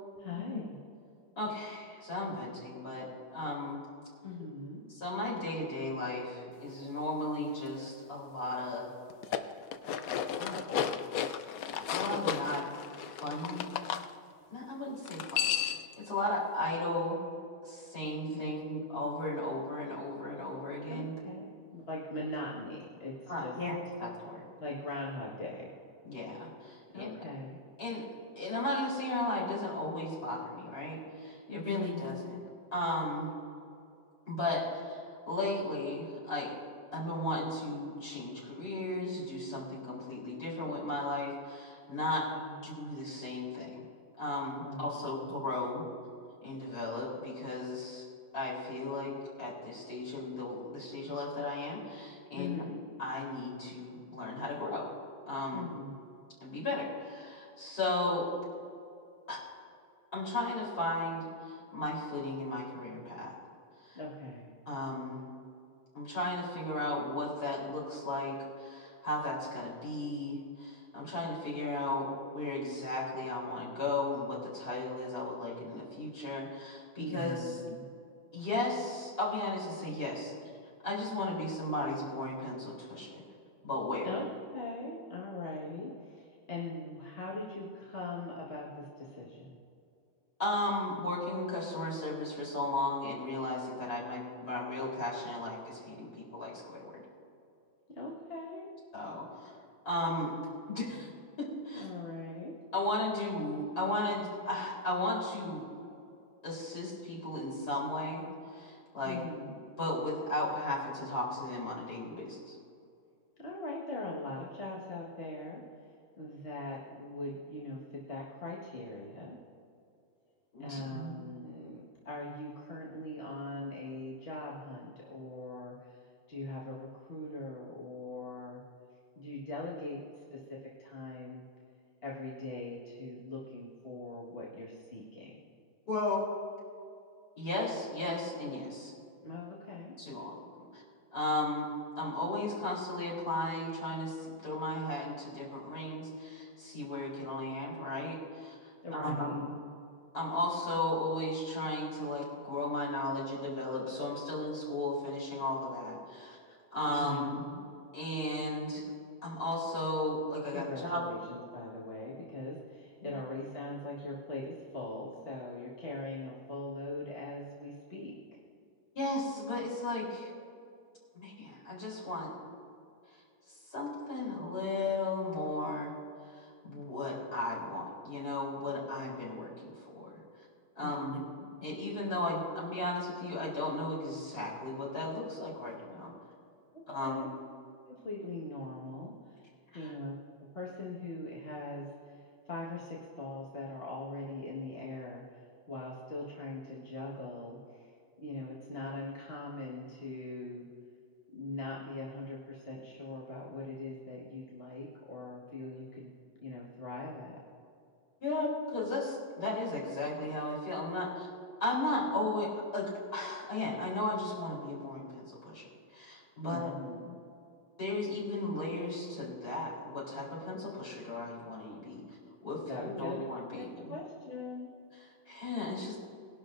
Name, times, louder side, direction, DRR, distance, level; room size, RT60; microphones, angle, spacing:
voice 1, 0.2-0.7 4.2-4.8 18.3-18.6 20.9-23.5 24.6-25.7 26.9-27.6 31.5-32.2 42.3-42.6 44.6-45.4 52.3-52.7 55.5-55.9 63.9-64.5 77.0-77.9 84.0-84.3 84.5-89.6 97.9-98.7 100.3-100.4 101.0-101.1 101.7-102.6 109.0-109.6 113.4-119.4 120.6-128.6 129.2-131.4 132.0-135.4 139.2-139.9 148.8-149.5 156.8-157.6 160.5-168.1 180.8-181.5 186.7-187.3 187.9-189.5 189.7-190.1 190.4-197.9 198.2-200.6 201.3-206.1 206.4-207.4 216.4-217.2 222.6-223.2 223.5-224.7, left 2 dB, 35° left, -6 dB, 1.7 m, -41 dB
voice 2, 1.4-3.8 4.9-8.9 10.4-11.0 11.9-12.7 12.9-13.7 14.5-17.2 17.6-21.1 23.3-24.5 26.0-27.1 27.8-28.1 28.4-32.4 32.7-33.3 34.3-36.5 36.9-42.3 42.6-43.8 44.2-45.9 46.4-48.1 48.3-52.6 53.0-54.9 55.3-55.7 56.4-58.3 59.3-59.4 60.1-63.3 63.8-64.0 64.7-65.2 65.9-77.6 78.3-80.3 80.8-83.2 83.6-84.1 90.4-97.0 98.9-99.6 99.9-100.3 100.7-101.1 101.4-101.9 102.7-105.7 106.4-108.3 108.5-109.2 109.8-112.6 120.5-121.2 135.9-136.3 137.4-138.9 140.0-140.8 141.1-141.7 142.0-149.5 150.1-156.4 156.7-157.4 157.9-158.9 159.2-161.1 163.0-163.1 168.9-170.3 171.1-172.3 173.5-175.9 176.3-180.2 180.8-181.2 181.6-186.1 186.9-187.3 189.7-189.9 208.2-211.3 211.6-216.7 217.8-222.0 222.4-223.9 225.3-226.0, left 2 dB, 50° left, -5 dB, 4.2 m, -35 dB
sound 1, 9.1-14.0 15.0-15.9, left 9 dB, 75° left, 0.8 m, -34 dB
20.0 x 11.5 x 2.6 m, 2.5 s
omnidirectional pair, 2.1 m